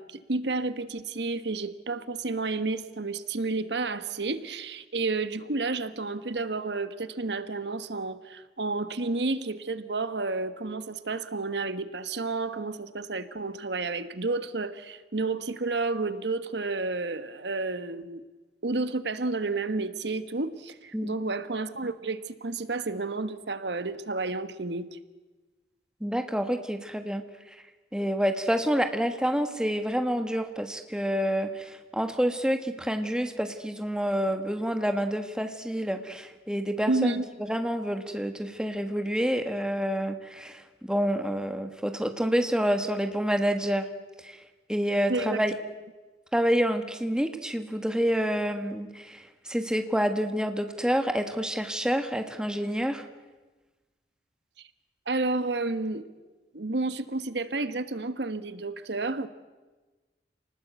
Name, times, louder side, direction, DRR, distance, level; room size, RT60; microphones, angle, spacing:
voice 1, 0.0-18.2 18.6-25.0 36.9-37.3 45.1-45.4 55.1-56.0 56.5-59.3, right 3 dB, 80° right, 11 dB, 1.3 m, -31 dB
voice 2, 26.0-27.2 27.9-37.2 37.5-40.6 40.9-43.8 44.2-44.4 44.7-45.5 46.3-53.0, equal, 5° right, 6 dB, 1.5 m, -28 dB
28.5 x 19.5 x 8.2 m, 1.3 s
head